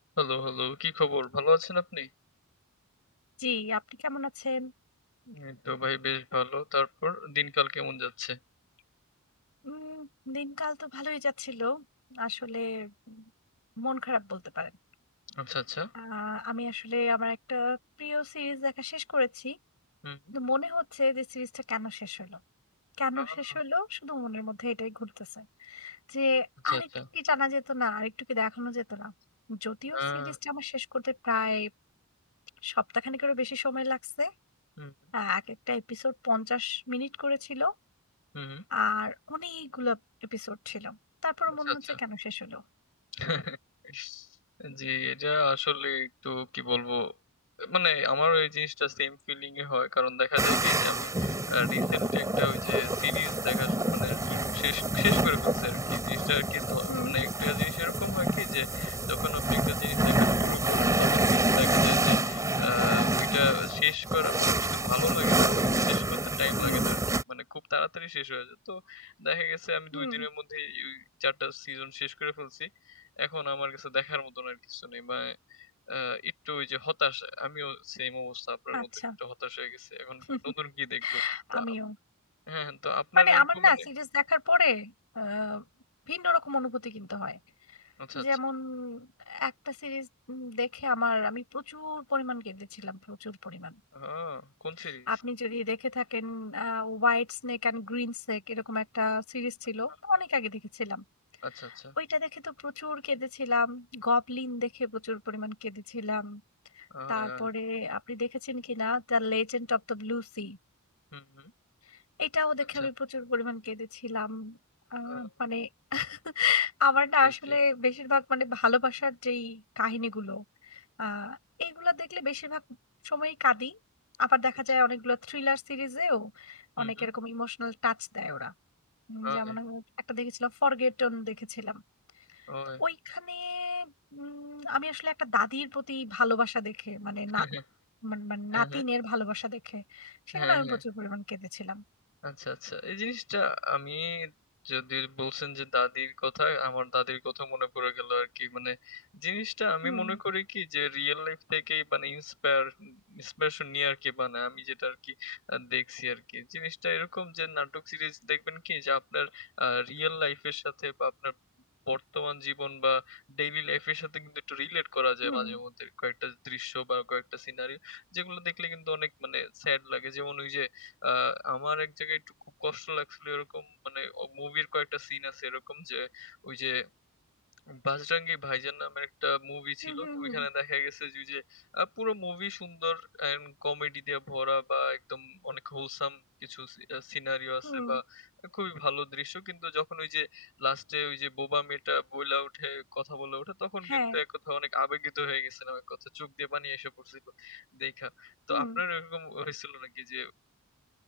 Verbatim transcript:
Hello, hello. কি খবর? ভালো আছেন আপনি? জি, আপনি কেমন আছেন? এই তো ভাই বেশ ভালো। তারপর দিনকাল কেমন যাচ্ছে? উম দিনকাল তো ভালোই যাচ্ছিল। আসলে উম মন খারাপ বলতে পারেন। আচ্ছা, আচ্ছা। আ আমি আসলে আমার একটা প্রিয় সিরিজ দেখা শেষ করেছি। হুম, হুম। কিন্তু মনে হচ্ছে যে সিরিজটা কেন শেষ হলো? কেন আ শেষ হলো? শুধু মনের মধ্যে এটাই ঘুরতেছে। যে আচ্ছা, আচ্ছা। আরেকটু কি জানা যেত না? আরেকটু কি দেখানো যেত না? যদিও আ সিরিজটা আমার শেষ করতে প্রায় সপ্তাহখানেকেরও বেশি সময় লাগছে। হুম, আ একেকটা এপিসোড পঞ্চাশ মিনিট করে ছিল। হুম, হুম। আর অনেকগুলো এপিসোড ছিল। তারপরও আচ্ছা, মনে হচ্ছে আচ্ছা। কেন শেষ হলো? জি, এটা আসলে একটু কি বলবো? মানে আমারও এই জিনিসটা সেম ফিলিং এ হয়। কারণ দেখা যায় কি যে আমি আ রিসেন্টলি একটা ওই যে সিরিজ দেখা শ মানে শেষ শেষ করে ফেলছি আরকি। জিনিসটা আরকি দ হুম, মানে একটা জিনিস এরকম হয় কি যে যখন আপনি একটা জিনিস দেখা শুরু করেন তখন কিন্তু দেখা যায় যে আ ওইটা শেষ করা মানে যদি ভালো লাগে তখন কিন্তু শেষ করতে টাইম লাগে না আরকি। মানে খুব তাড়াতাড়ি শেষ হয়ে যায়। তো দেখা গেছে আমি দুই হুম, দিনের মধ্যেই ওই চার টা সিজন শেষ করে ফেলছি। এখন আমার কাছে দেখার মতন আর কিছু নেই। মানে আ একটু ওই যে হতাশ, আমিও সেম অবস্থা আপনার মতো আচ্ছা। একটু হতাশ হয়ে গেছি। এখন নতুন কি দেখবো? তো আপ আমিও। হ্যাঁ, হ্যাঁ, তো আপনার মানে আমার এরকম না মানে সিরিজ দেখার পরে আ ভিন্ন রকম অনুভূতি কিন্তু হয়। আচ্ছা, আচ্ছা। যেমন একটা সিরিজ উম দেখে আমার আমি প্রচুর পরিমাণ কেঁদেছিলাম, প্রচুর পরিমাণ। ও কোন সিরিজ? আপনি যদি দেখে থাকেন আ 'white snake and green snake' এরকম একটা সিরিজ ছিল। অনেক আগে দেখেছিলাম। আচ্ছা, আচ্ছা। ওইটা দেখে তো প্রচুর কেঁদেছিলাম। 'গবলিন' দেখে প্রচুর পরিমাণ কেঁদেছিলাম। আ তারপরে আপনি দেখেছেন কিনা 'the legend of the blue sea' হুম, হুম। এটাও দেখে আচ্ছা। আমি প্রচুর পরিমাণ কেঁদেছিলাম। আ আ মানে আমার না জি, জি। আসলে বেশিরভাগ মানে ভালোবাসার যেই কাহিনীগুলো আ এগুলা দেখলে বেশিরভাগ সময়ই কাঁদি। আবার দেখা আচ্ছা। যায় অনেকগুলো থ্রিলার সিরিজেও হুম, অনেক হুম। এরকম ইমোশনাল টাচ দেয় ওরা। উম যেমন ওই, আমি একটা দেখেছিলাম 'ফরগেটন' দেখেছিলাম। তো ওই। ওইখানে উম আমি আসলে একটা দাদির প্রতি ভালোবাসা দেখে মানে না মান মানে হ্যাঁ, হ্যাঁ। নাতিনের ভালোবাসা দেখে সেখানে হ্যাঁ, আমি হ্যাঁ। প্রচুর পরিমাণ কেঁদেছিলাম। আচ্ছা, আচ্ছা। এই জিনিসটা আমি যদি বলছেন যে দাদির কথা, আমার দাদির কথা মনে পড়ে গেল আরকি। মানে জিনিসটা আমি হুম, মনে করি কি যে রিয়াল লাইফ থেকেই মানে ইন্সপায়ার ইন্সপিরেশন নিয়ে আরকি বানায়। আমি যেটা আরকি আ দেখছি আরকি। জিনিসটা এরকম যে নাটক সিরিজ দেখবেন কি যে আপনার আ রিয়াল লাইফ এর সাথে বা আপনার বর্তমান জীবন বা ডেইলি লাইফ এর সাথে কিন্তু একটু রিলেট করা যায় হুম, মাঝে মধ্যে। কয়েকটা দৃশ্য বা কয়েকটা সিনারিও যেগুলো দেখলে কিন্তু অনেক মানে স্যাড লাগে। যেমন ওই যে আ আমার এক জায়গায় একটু খুব কষ্ট লাগছিল এরকম মানে অ মুভির কয়েকটা সিন আছে এরকম যে ওই যে 'বাজরাঙ্গি ভাইজান' নামের একটা মুভি হুম, ছিল। হুম, হুম, ওইখানে দেখা গেছে যে, ওই যে আ পুরো মুভি সুন্দর অ্যান্ড কমেডি দিয়ে ভরা বা একদম অনেক wholesome কিছু সি আ সিনারিও আছে হুম, বা খুবই ভালো দৃশ্য। কিন্তু যখন ওই যে লাস্টে ওই যে বোবা মেয়েটা বইলা উঠে, কথা বলে ওঠে তখন হ্যাঁ, কিন্তু এক কথায় অনেক আবেগিত হয়ে গেছিলাম এক কথায়। চোখ দিয়ে পানি এসে পড়ছিল দেইখা। তো হুম। আপনার এরকম হয়েছিল নাকি যে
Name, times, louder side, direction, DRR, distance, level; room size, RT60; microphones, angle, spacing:
voice 1, 0.2-2.1 5.3-8.4 15.4-15.9 20.0-20.2 23.2-23.4 26.7-27.0 29.9-30.4 34.8-34.9 38.3-38.6 41.7-42.0 43.1-43.6 43.8-44.3 44.6-47.1 47.6-78.9 79.2-81.0 81.5-81.7 82.5-83.8 88.0-88.2 93.9-95.1 101.4-101.9 106.9-107.5 111.1-111.5 115.0-115.3 117.2-117.3 126.8-127.1 129.2-129.6 132.5-132.8 137.4-137.6 138.5-138.8 140.3-140.8 142.2-144.3 144.6-161.3 161.9-172.2 172.6-176.9 177.7-188.2 188.5-200.3, left 5 dB, 65° left, 7.1 m, -32 dB
voice 2, 3.4-4.7 9.6-11.9 12.1-13.2 13.8-14.7 15.9-19.6 20.3-22.4 23.0-26.9 27.1-29.1 29.5-31.7 32.6-34.3 35.1-37.7 38.7-41.0 41.2-42.6 56.9-57.2 66.6-66.9 69.9-70.3 78.7-79.2 80.3-80.5 81.0-82.0 83.1-85.6 86.1-87.4 88.1-93.8 94.8-101.0 101.6-106.4 107.1-110.6 112.2-114.6 114.9-120.4 120.7-122.6 123.0-123.8 124.2-128.5 129.1-129.8 130.1-131.8 132.8-137.4 138.0-141.8 149.8-150.2 165.2-165.6 179.8-180.5 187.6-188.0 193.8-194.2 198.5-198.8, left 4 dB, 85° left, 7.5 m, -30 dB
Snowboard Sequence Mono, 50.4-67.2, right 2 dB, 15° right, 5.0 m, -27 dB
open air
head